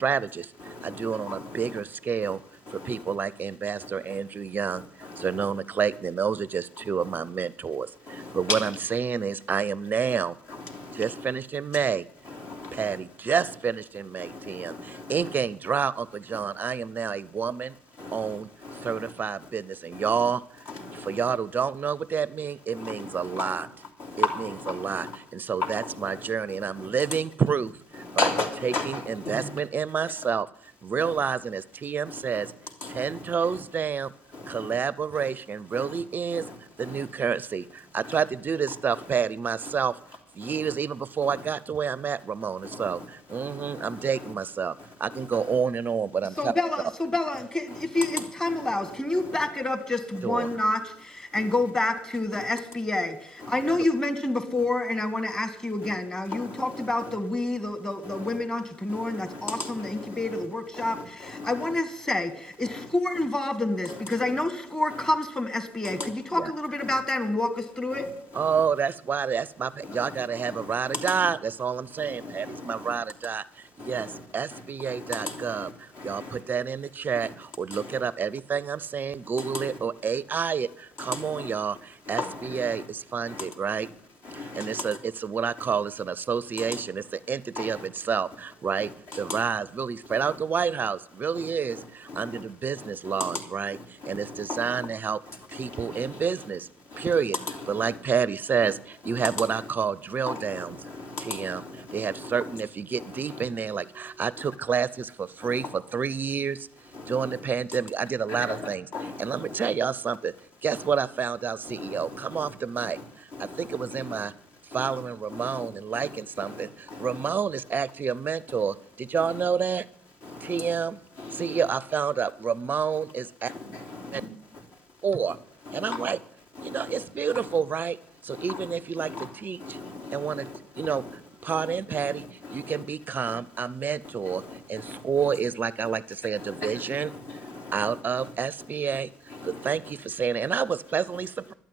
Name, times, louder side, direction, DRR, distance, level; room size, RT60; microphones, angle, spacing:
voice 1, 0.0-2.4 2.7-4.8 5.2-10.4 10.9-12.1 12.7-17.8 18.1-23.7 24.2-28.3 28.6-30.5 30.8-32.5 32.9-34.1 34.5-36.5 36.8-40.0 40.3-46.5 50.2-50.5 66.3-66.5 68.3-83.9 84.3-95.2 95.5-96.7 97.0-97.4 97.7-100.8 101.2-101.6 101.9-106.7 107.1-110.3 110.6-114.3 114.6-119.9 120.4-121.0 121.3-123.5 124.1-124.2 125.0-125.3 125.7-126.2 126.6-129.8 130.1-130.5 130.8-131.0 131.4-134.4 134.7-137.4 137.7-139.1 139.4-141.5, right 6 dB, 40° right, 21 dB, 0.5 m, -29 dB
voice 2, 0.6-1.8 2.3-2.4 2.7-3.0 3.8-4.2 4.7-5.5 7.0-7.1 8.1-8.7 10.5-11.2 12.3-13.0 14.2-15.3 16.3-16.4 18.0-19.1 19.9-20.2 20.7-21.3 22.7-23.6 24.0-25.1 25.6-26.3 26.8-26.9 28.0-29.6 31.0-31.1 32.1-32.5 32.8-33.3 34.3-34.8 35.1-35.3 35.7-35.9 36.3-37.1 38.0-38.2 40.4-40.7 41.2-41.3 42.6-44.3 45.1-45.6 47.7-49.4 50.4-50.5 51.3-51.5 53.4-53.7 56.3-56.9 58.0-58.3 58.9-60.4 60.7-61.7 62.6-62.9 64.1-64.2 64.9-65.0 65.8-66.1 66.8-67.0 67.9-68.0 68.3-68.5 69.8-71.2 72.0-73.0 73.8-74.2 74.5-76.4 77.1-77.3 77.7-78.0 79.4-79.7 81.0-81.5 82.1-82.9 83.3-83.5 84.2-84.9 86.6-86.8 87.6-87.9 88.8-89.4 90.1-90.4 91.3-91.8 92.1-92.4 92.8-93.4 93.7-94.9 95.3-96.2 96.9-97.1 97.5-98.0 99.1-99.6 100.3-102.3 103.0-103.4 104.4-104.5 105.4-105.7 106.9-107.4 108.3-109.7 110.7-110.9 111.6-113.0 113.3-114.2 114.7-115.0 115.3-117.3 119.2-119.4 120.2-120.8 121.2-121.6 123.5-124.0 125.7-126.1 126.6-127.5 128.3-129.3 129.6-131.1 131.5-132.8 133.3-133.4 134.3-135.0 136.4-138.3 139.3-139.8, left 3 dB, 60° left, 2 dB, 3.1 m, -38 dB
voice 3, 46.4-68.1, left 2 dB, 15° left, 9 dB, 1.8 m, -28 dB
12.0 x 9.1 x 9.2 m, 0.74 s
hypercardioid pair, 55°, 5 cm